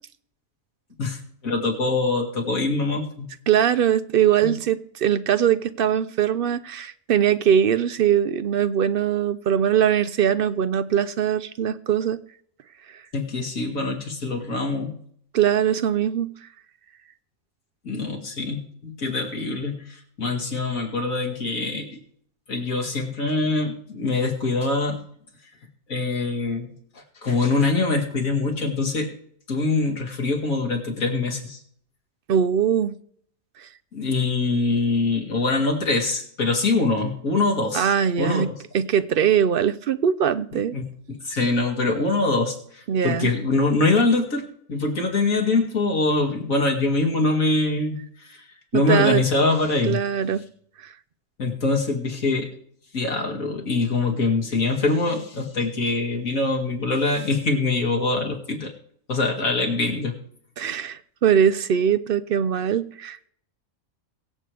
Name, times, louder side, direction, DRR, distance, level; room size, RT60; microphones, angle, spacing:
voice 1, 1.0-3.3 4.4-4.5 13.1-14.9 17.8-19.8 20.2-22.0 22.5-25.0 25.9-26.7 27.2-29.1 29.5-31.6 33.9-38.5 40.7-40.8 41.1-48.0 48.3-48.4 48.7-50.0 51.4-52.5 52.9-58.7 59.1-60.1, left 3 dB, 85° left, 1 dB, 2.8 m, -24 dB
voice 2, 3.5-12.2 15.3-16.3 32.3-32.9 33.6-33.7 37.7-40.7 42.9-43.3 48.7-49.2 49.8-50.4 50.8-50.9 60.6-63.2, right 9 dB, 60° right, 13 dB, 0.6 m, -21 dB
23.5 x 7.8 x 3.4 m, 0.64 s
omnidirectional pair, 1.4 m